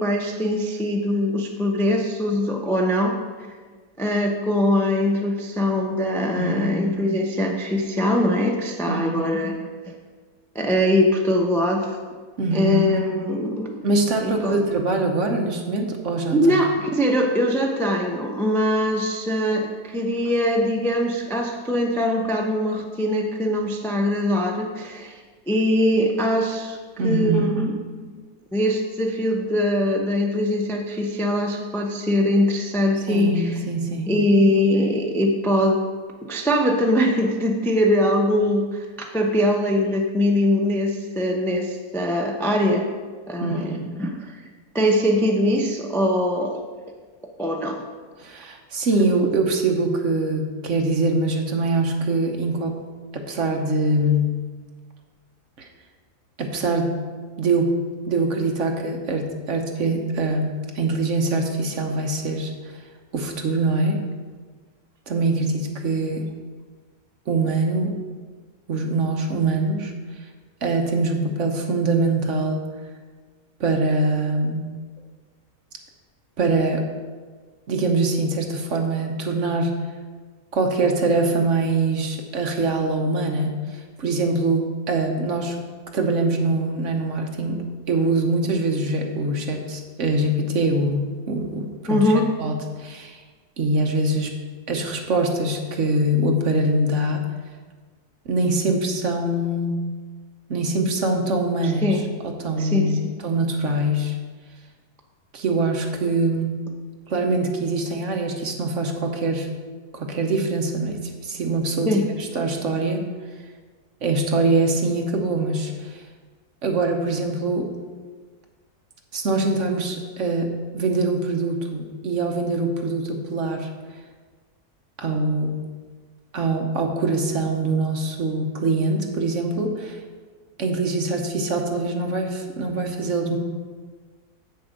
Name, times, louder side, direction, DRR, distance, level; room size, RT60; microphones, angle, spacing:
voice 1, 0.0-3.2 4.0-9.5 10.5-12.0 12.5-13.7 14.2-14.6 16.3-25.2 25.5-26.8 27.0-28.1 28.5-33.6 34.1-35.8 36.3-38.9 39.1-42.8 43.3-44.4 44.7-46.6 47.4-47.8 91.9-92.3 101.8-102.0 102.6-103.0 111.9-112.0, left 1 dB, 5° left, 1 dB, 0.4 m, -22 dB
voice 2, 6.3-6.9 8.9-9.3 12.4-12.9 13.8-16.5 27.0-27.6 33.1-34.1 43.4-44.0 48.2-52.8 53.1-54.4 55.6-55.7 56.4-57.0 57.4-57.7 58.1-62.5 63.1-64.0 65.1-66.3 67.3-68.0 68.7-69.9 70.6-72.7 73.6-74.7 76.4-76.8 77.7-79.7 80.5-85.6 85.9-92.1 92.4-93.2 93.6-94.4 94.7-97.3 98.3-99.8 100.5-104.2 105.3-106.6 107.1-109.5 109.9-113.0 114.0-116.0 116.6-117.7 119.1-123.7 125.0-125.6 126.3-130.0 130.6-133.4, right 2 dB, 55° right, 3 dB, 1.1 m, -23 dB
8.0 x 6.8 x 5.2 m, 1.5 s
omnidirectional pair, 1.7 m